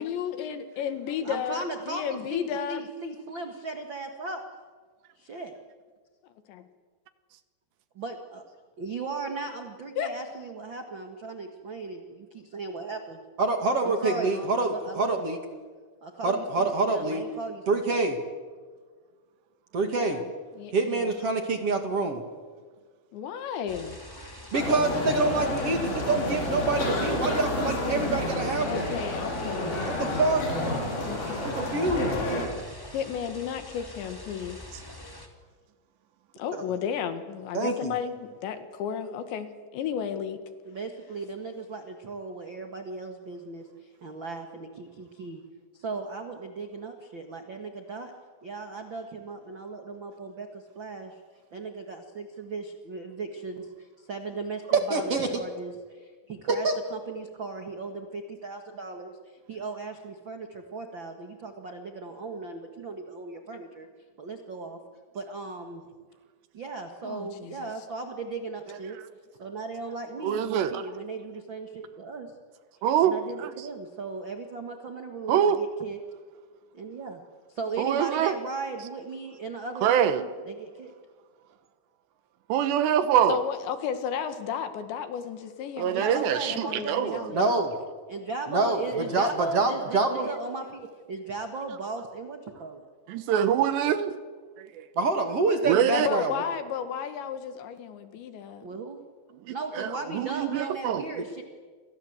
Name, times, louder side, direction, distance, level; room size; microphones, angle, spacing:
voice 1, 0.0-2.8 10.0-10.1 19.8-20.3 20.6-21.1 23.1-24.0 28.6-30.1 31.1-31.4 32.9-34.6 36.3-39.5 39.7-40.4 67.0-67.7 83.3-87.4 96.0-98.7, left 8 dB, 75° left, 4.0 m, -33 dB
voice 2, 1.2-4.4 5.2-5.5 8.0-8.4 8.8-13.2 13.8-15.3 16.0-17.6 17.9-18.0 40.6-45.4 45.7-48.1 48.4-51.2 51.5-63.9 64.2-64.8 65.1-65.8 66.5-69.0 69.4-72.3 73.0-76.0 76.7-77.2 77.5-80.9 85.9-87.5 88.1-92.8 98.6-99.0 99.5-101.4, right 3 dB, 60° right, 1.2 m, -37 dB
voice 3, 13.4-15.4 16.2-17.2 17.7-18.2 19.7-20.2 20.7-22.2 24.5-28.9 30.0-30.4 31.4-32.2 36.5-36.6 37.5-37.9 54.9-55.3 56.5-56.7 87.3-87.7 88.5-90.3 95.0-96.3 101.2-101.3, right 3 dB, 40° right, 2.5 m, -26 dB
sound 1, 23.7-35.3, left 1 dB, 5° left, 1.7 m, -44 dB
sound 2, 24.5-32.5, left 1 dB, 55° left, 6.9 m, -30 dB
voice 4, 70.2-70.8 72.8-73.5 75.3-75.6 77.8-78.3 79.8-80.2 82.5-83.4 85.8-87.3 93.1-94.2 94.6-94.9 95.6-96.1 99.5-101.0, right 9 dB, 75° right, 3.1 m, -25 dB
29.5 x 25.0 x 8.1 m
omnidirectional pair, 5.4 m